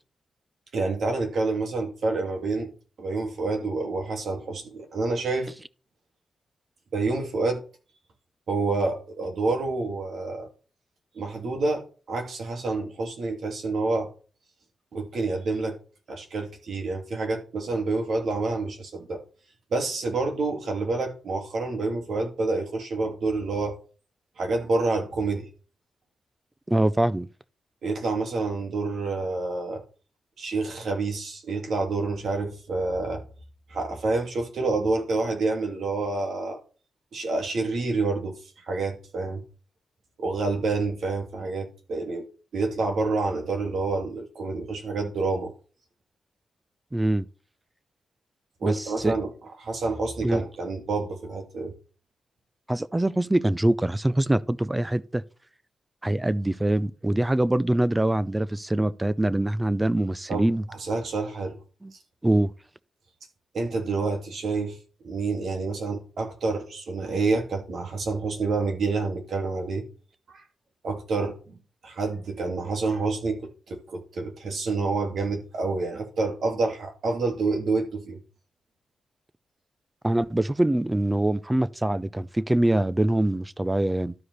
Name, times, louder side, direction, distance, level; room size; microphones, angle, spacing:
voice 1, 0.7-2.7 3.0-5.5 6.9-7.6 8.5-10.5 11.1-14.1 14.9-15.8 16.1-19.2 19.7-23.7 24.4-25.5 27.8-29.8 30.4-33.2 33.7-36.6 37.1-39.4 40.2-42.3 42.5-45.5 48.6-49.3 49.6-51.7 60.3-60.4 60.7-61.6 63.5-64.8 65.0-69.8 70.3-70.4 70.8-71.6 71.8-78.2, right 3 dB, 65° right, 2.7 m, -28 dB
voice 2, 26.7-27.3 46.9-47.2 48.6-49.1 50.2-50.4 52.7-55.2 56.0-60.6 61.8-61.9 62.2-62.5 80.0-84.1, right 1 dB, 15° right, 0.5 m, -24 dB
12.5 x 4.9 x 4.1 m
wide cardioid pair, 115°, 0 cm